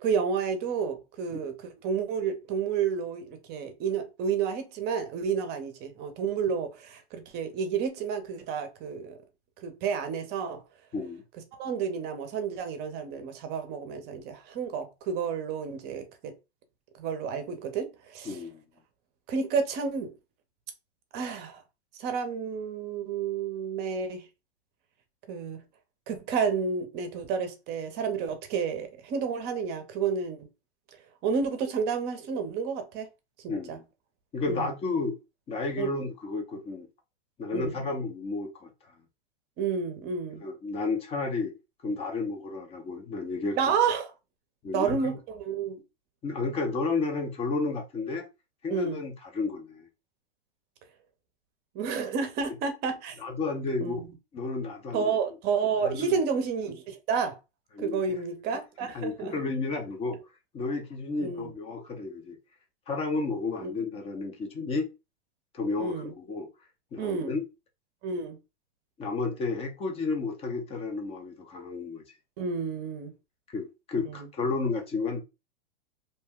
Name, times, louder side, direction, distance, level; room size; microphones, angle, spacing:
voice 1, 0.0-1.5 1.8-9.2 9.6-10.6 11.6-16.3 17.0-18.4 19.3-20.1 21.1-21.6 22.0-24.2 25.3-25.6 26.1-30.5 31.2-33.1 33.7-33.8 34.5-34.7 35.8-35.9 37.5-37.7 39.6-40.4 43.6-44.1 44.7-45.8 48.7-49.0 51.7-53.2 53.8-54.1 54.9-57.4 57.8-59.3 61.2-61.5 63.6-63.7 65.8-66.1 67.0-67.4 68.0-68.4 72.4-73.1, right 6 dB, 30° right, 0.7 m, -30 dB
voice 2, 18.3-18.6 33.5-33.8 34.3-35.2 35.5-36.9 37.4-38.7 40.4-41.5 41.8-43.7 44.6-45.1 46.2-48.3 48.6-49.9 53.2-54.0 54.3-55.0 55.8-56.1 57.7-58.0 58.9-60.2 60.5-62.4 62.9-64.9 65.5-66.5 66.9-67.5 69.0-72.0 73.5-75.2, left 3 dB, 20° left, 0.5 m, -32 dB
2.7 x 2.2 x 3.5 m
hypercardioid pair, 130°, 34 cm